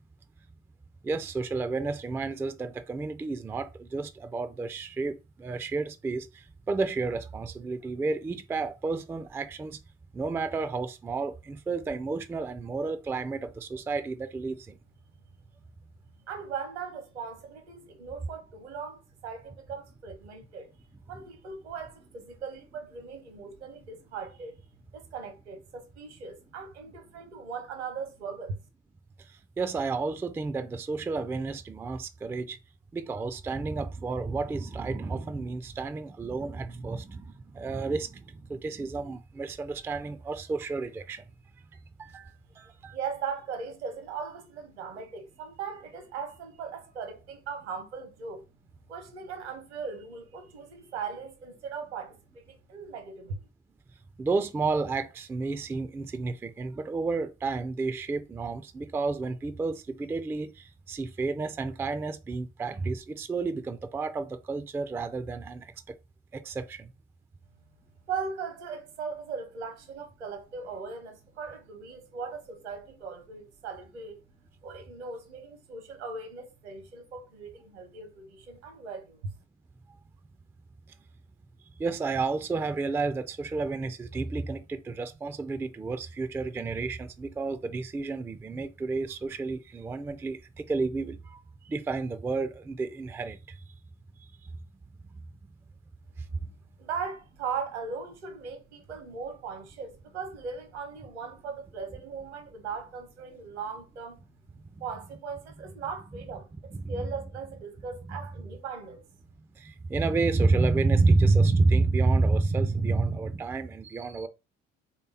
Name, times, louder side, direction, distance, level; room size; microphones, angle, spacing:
voice 1, 1.0-6.3 6.7-9.8 10.1-14.7 29.6-32.6 32.9-41.2 42.0-42.3 42.6-43.0 54.2-65.7 66.3-66.9 81.8-91.4 91.7-93.4 106.7-107.0 108.1-108.2 109.6-114.3, right 3 dB, 5° right, 0.3 m, -30 dB
voice 2, 16.3-20.7 21.1-24.6 24.9-28.6 42.9-48.4 48.9-53.4 68.1-74.2 74.6-79.3 96.8-104.2 104.8-109.0, right 5 dB, 70° right, 1.1 m, -39 dB
3.3 x 2.8 x 4.1 m
figure-of-eight pair, 55°, 35 cm